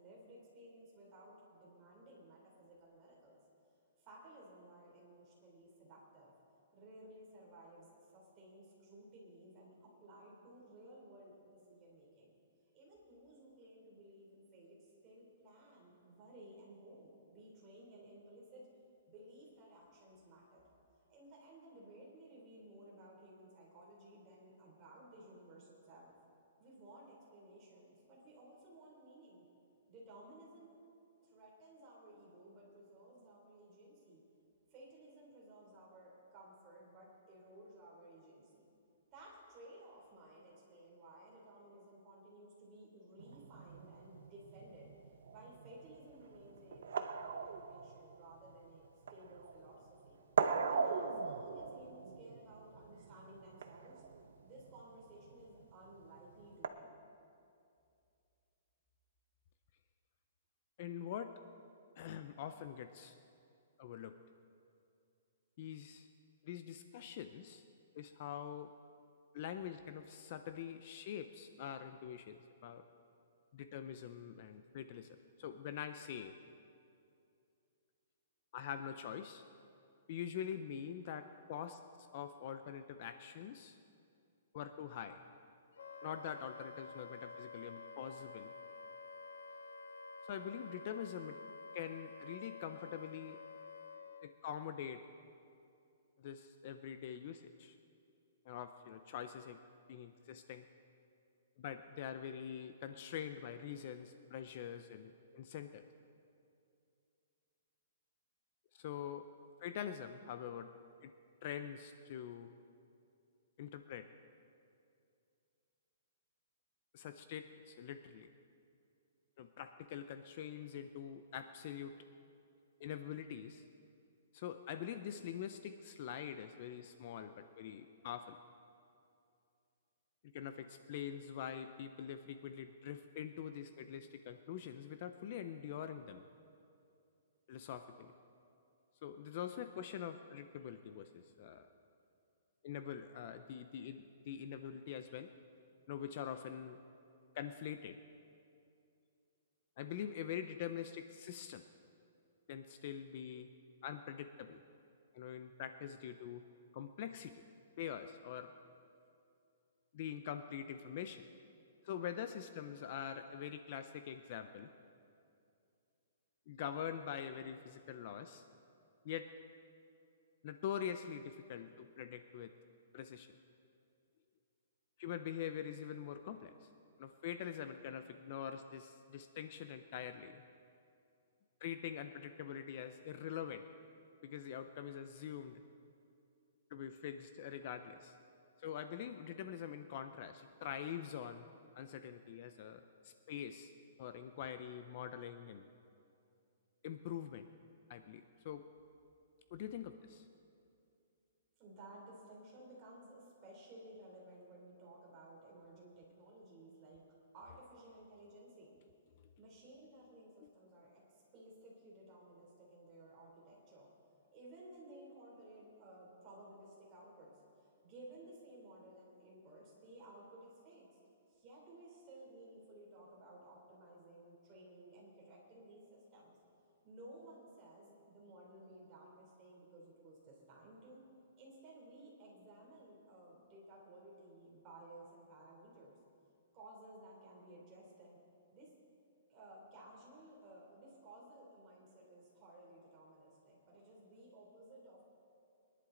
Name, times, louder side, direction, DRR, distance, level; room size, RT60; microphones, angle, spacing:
voice 1, 0.0-3.4 4.0-6.3 6.7-7.9 8.1-12.3 12.7-14.8 15.0-18.7 19.1-20.7 21.1-26.1 26.6-29.4 29.9-30.8 31.2-34.2 34.7-38.7 39.1-44.9 45.3-50.2 50.7-54.0 54.4-57.0 201.6-207.0 207.3-208.7 209.4-213.9 214.3-217.3 217.8-220.9 221.3-226.4 226.8-231.0 231.4-236.0 236.5-238.2 238.5-238.7 239.3-245.0, right 1 dB, 20° right, -3 dB, 3.2 m, -57 dB
sound 1, 43.2-56.7, right 5 dB, 65° right, 0.7 m, -40 dB
voice 2, 60.8-61.3 62.0-63.2 63.8-64.2 65.6-66.1 66.4-67.6 67.9-68.7 69.3-72.8 73.5-76.4 78.5-79.4 80.1-83.8 84.5-85.2 86.0-88.5 90.2-91.4 91.7-93.4 94.2-95.0 96.2-97.8 98.5-99.6 99.9-100.7 101.6-105.8 108.7-109.3 109.6-110.7 111.0-111.1 111.4-112.5 113.6-114.1 116.9-118.3 119.4-122.0 122.8-123.6 124.3-128.4 130.2-136.3 137.5-138.1 139.0-141.7 142.6-145.3 145.9-146.8 147.3-148.0 149.8-151.6 152.5-153.5 153.8-154.6 155.1-156.4 156.7-157.4 157.8-158.5 159.9-161.2 161.8-164.7 166.5-168.4 169.0-169.3 170.4-172.5 172.9-173.3 175.0-176.7 177.0-180.4 181.6-183.6 184.2-185.6 186.7-188.2 188.6-191.5 191.7-193.7 194.0-195.7 196.8-197.5 197.9-198.6 199.5-200.3, left 9 dB, 40° left, 9 dB, 0.5 m, -44 dB
Wind instrument woodwind instrument, 85.8-94.3, left 4 dB, 90° left, 0.8 m, -51 dB
23.0 x 11.0 x 3.9 m, 2.5 s
hypercardioid pair, 170°, 0 cm